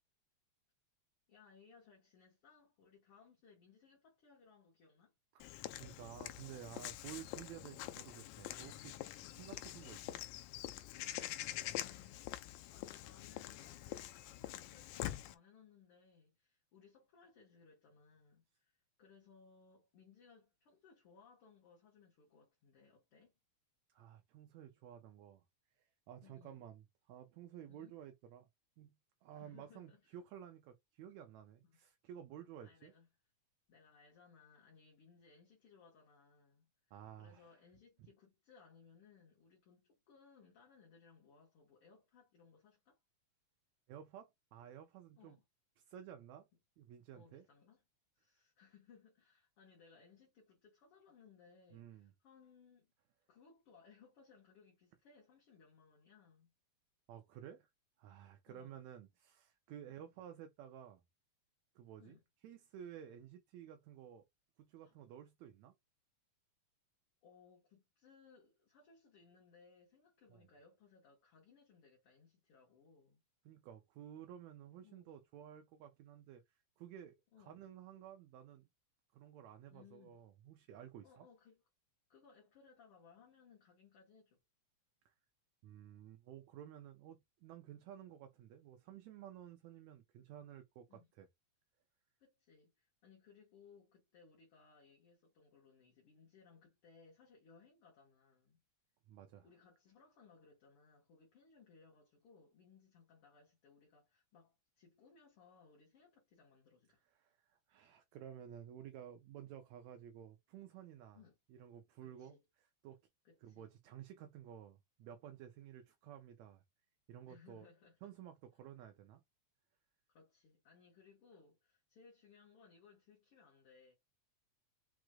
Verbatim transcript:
야, 에이야, 잘 지냈어? 우리 다음 주에 민지 생일 파티 하기로 한 거 기억나? 그러니까 근데 아뭘 준비해야 될지 모르겠네. 뭐 혹시 생각해둔 거 있어? 아니, 나는 아직 생각 안 해놨는데, 우리 서프라이즈 해주기로 했잖아. 그래서 민지가 평소에 좋아하던 거 사주면 좋을 것 같은데, 어때? 아 평소에 좋아하던 거. 아 응, 잠깐만. 아 평소에 뭘 응? 좋아했더라? 음, 아 막상 기억하려니까 기억이 안 나네. 걔가 뭘 아니, 좋아했지? 내가, 내가 알잖아. 아니, 민지 엔시티 좋아하잖아. 아 그래서 엔시티 굿즈 아니면은 우리 돈 조금 다른 애들이랑 모아서 뭐 에어팟 이런 거 사줄까? 에어팟? 아 에어팟은 좀 어, 비싸지 않나? 너무 민지한테? 비싼가? 아니, 내가 엔시티 굿즈 찾아봤는데, 음. 한, 그것도 에어팟이랑 가격이 비슷해. 삼십 몇만 원이야. 아 그래? 아 어, 그러면은 그 에어팟에다가 그 뭐지? 응. 케이스에 엔시티 같은 거 굿즈 같은 거 넣을 수도 있나? 어, 굿즈 사줄 수도 있는데, 어. 생각해보니까 에어팟에다가 각인해주면 되겠다, 엔시티라고. 그니까 그러면은 훨씬 어, 더 좋아할 것 같긴 한데 그게 어, 가능한가? 나는 그런 걸 안 해봐서 음. 어, 혹시 알고 어, 있어? 어, 그, 그거 애플에다가 말하면은 각인까지 해줘. 음, 오 그러면은 어, 난 괜찮은 것 같은데 뭐 삼십만 원 선이면 괜찮을 것 응. 같아. 그치? 아니, 그리고 그때 우리가 얘기했었던 걸로는 이제 민지랑 그때 사실 여행 가잖아. 우리 맞아. 같이 설악산 가기로 했잖아. 거기 펜션 빌려가지고 민지 잠깐 나가 있을 때 우리가 막 집 꾸며서 우리 생일 파티장 만들어주자. 그러면은 우리가 먼저 가가지고 풍선이나 응, 이런 거 불고 그치, 또 그 그치. 뭐지 장식 같은 거 몇 번째 생일을 축하합니다. 이런 것도 현수막도 걸어놔야 되나? 그렇지. 아니, 그리고 제일 중요한 건 이걸 들키면 안 돼.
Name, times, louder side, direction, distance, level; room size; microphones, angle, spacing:
voice 1, 1.3-5.1 11.6-12.4 12.7-23.3 26.2-26.6 27.7-28.0 29.3-30.2 31.6-31.8 32.6-33.1 33.7-36.7 37.2-43.0 45.2-45.4 47.1-47.8 48.1-52.9 53.3-56.5 58.5-58.8 59.9-60.1 62.0-62.2 64.8-64.9 67.2-73.2 74.8-75.2 77.3-77.7 79.7-80.2 81.0-81.6 82.1-84.4 90.9-91.1 92.2-98.6 99.4-107.0 111.1-111.4 112.0-112.4 113.2-113.8 117.3-118.1 120.1-124.0, left 5 dB, 55° left, 2.3 m, -64 dB
Walk footsteps / Bird vocalization bird call bird song, 5.4-15.3, left 14 dB, 85° left, 1.9 m, -46 dB
voice 2, 5.8-8.9 9.3-10.2 23.9-25.4 26.1-28.5 28.8-29.0 29.2-32.9 36.9-37.5 38.0-38.1 43.9-45.4 45.9-46.5 46.8-47.5 51.7-52.1 57.1-57.7 58.0-61.0 61.8-62.2 62.4-64.2 64.6-65.8 70.3-70.5 73.5-76.4 76.8-78.6 79.1-81.3 85.1-85.2 85.6-91.3 99.1-99.5 107.2-111.2 111.5-112.4 112.8-113.0 113.4-116.6 117.1-117.7 118.0-119.2, right 10 dB, 75° right, 2.0 m, -53 dB
6.1 x 3.1 x 2.4 m
omnidirectional pair, 3.4 m